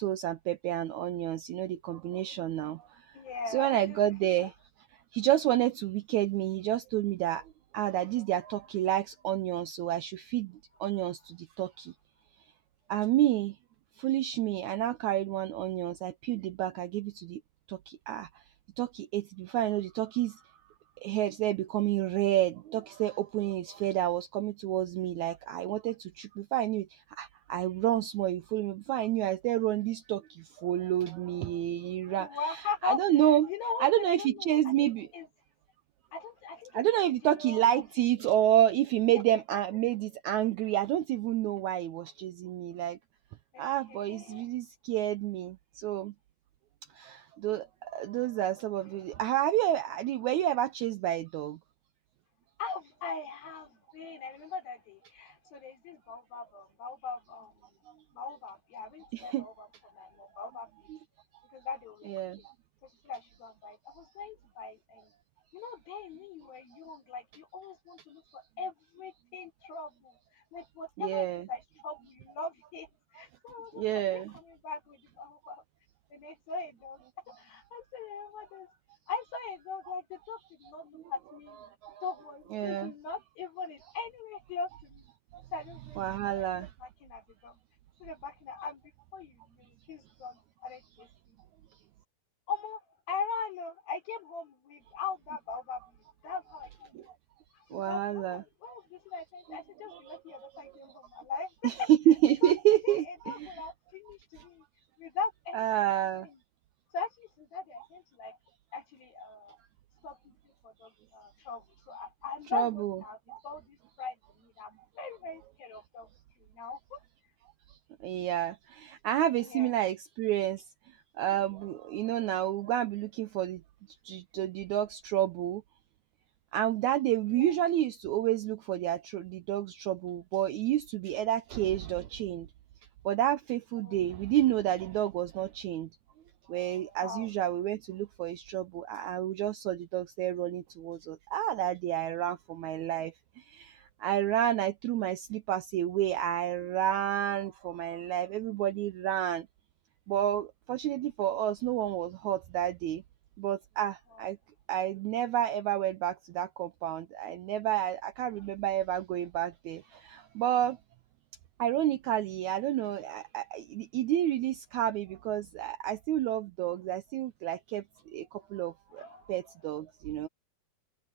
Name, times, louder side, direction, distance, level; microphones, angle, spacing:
voice 1, 0.0-3.2 3.5-4.5 5.1-11.9 12.9-13.6 14.0-17.4 17.7-18.3 18.8-20.4 21.0-33.5 33.8-35.1 36.7-43.0 43.6-46.1 46.9-51.6 59.1-59.4 60.9-61.0 62.1-62.5 71.0-71.5 73.8-74.4 80.9-81.0 81.8-82.0 82.5-82.9 85.3-85.4 86.0-86.7 96.9-97.0 97.7-98.4 99.9-100.2 101.6-103.5 104.4-104.5 105.5-106.3 112.5-113.0 113.3-113.4 118.0-120.6 121.2-123.6 124.0-125.6 126.5-132.5 133.0-135.9 136.5-149.5 150.1-153.0 153.4-154.4 154.7-160.8 161.6-170.3, right 12 dB, 80° right, 1.7 m, -30 dB
voice 2, 3.1-4.1 4.4-4.5 32.1-35.3 36.1-36.8 37.2-37.6 43.5-44.5 50.2-50.3 52.6-57.7 58.1-60.8 61.5-62.1 63.0-65.1 65.5-72.9 73.1-75.6 76.1-78.7 79.1-81.6 82.0-85.1 85.5-87.6 88.0-88.8 89.1-91.4 92.5-92.8 93.1-97.0 97.7-101.5 101.8-101.9 102.4-102.5 102.8-104.6 105.0-105.9 106.2-106.4 106.9-108.4 108.7-109.6 110.0-110.4 110.6-113.2 113.4-116.1 116.4-117.0 119.4-119.7 127.2-127.6 133.8-134.0 137.0-137.3 154.1-154.3 158.5-158.6 168.4-168.5 169.0-169.2, left 4 dB, 85° left, 5.9 m, -40 dB
omnidirectional pair, 4.1 m